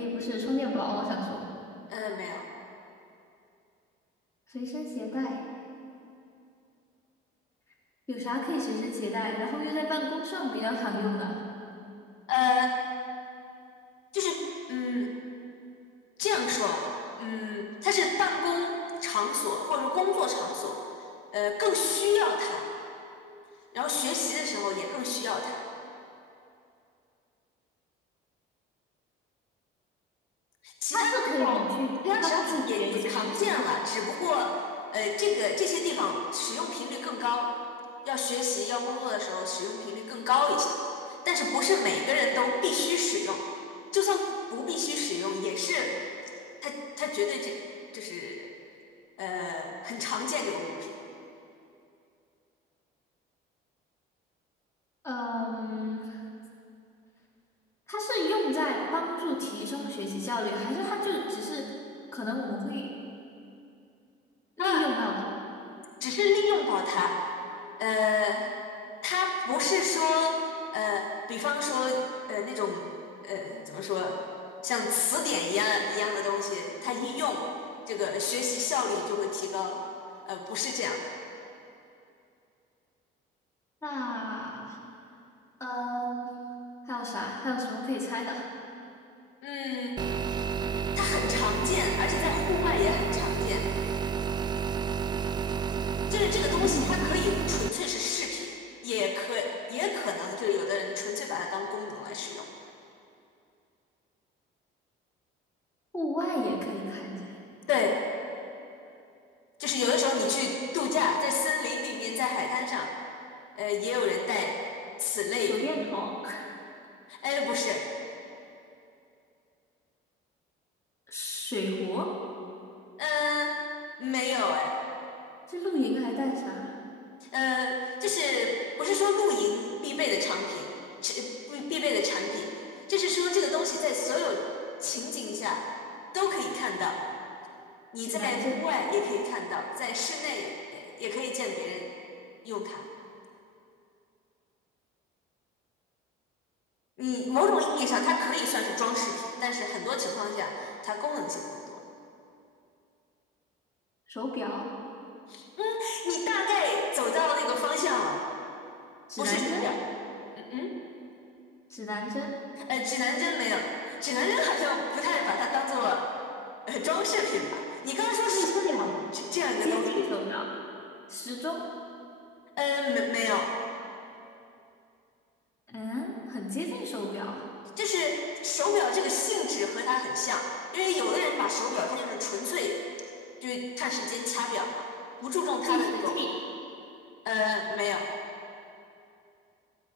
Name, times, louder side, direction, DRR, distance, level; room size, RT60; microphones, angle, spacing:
voice 1, 0.0-1.5 1.9-2.0 4.5-5.4 8.1-11.4 30.9-31.9 32.2-33.7 55.0-56.2 57.9-61.7 62.1-62.9 64.6-65.1 83.8-84.8 85.6-86.3 86.9-88.5 96.6-97.2 105.9-107.4 115.4-116.5 121.1-122.1 125.5-126.7 138.0-138.6 148.0-148.2 154.1-154.7 159.1-159.7 161.7-162.3 168.3-168.8 169.6-170.5 171.1-171.6 175.7-177.5 185.7-186.3, left 1 dB, 15° left, -3 dB, 2.8 m, -32 dB
voice 2, 1.9-2.5 12.3-12.8 14.1-14.4 14.7-15.1 16.2-16.9 17.2-20.8 21.3-22.7 23.7-25.6 30.6-31.1 31.4-31.7 32.0-34.6 34.9-37.5 38.0-40.8 41.1-43.5 43.9-46.0 46.6-47.6 47.9-48.5 49.2-50.9 64.6-64.8 66.0-67.2 67.8-68.5 69.0-70.4 70.7-72.9 73.2-74.2 74.6-77.4 77.9-79.8 80.2-81.1 89.4-90.0 91.0-93.7 96.1-98.6 98.8-102.5 107.7-108.0 109.6-112.9 113.6-114.6 115.0-115.5 117.1-117.9 123.0-123.6 124.0-124.8 127.2-130.7 131.0-132.5 132.9-134.4 134.8-135.7 136.1-137.0 137.9-141.9 142.4-142.9 147.0-151.8 155.3-158.2 159.2-159.8 160.4-160.7 162.7-166.1 166.7-170.1 172.6-173.6 177.8-182.8 183.4-184.9 185.2-186.1 187.2-188.1, left 6 dB, 85° left, 2 dB, 1.4 m, -29 dB
sound 1, 90.0-97.7, right 6 dB, 25° right, 0.3 m, -30 dB
14.0 x 12.5 x 5.1 m, 2.6 s
cardioid pair, 100°, 20 cm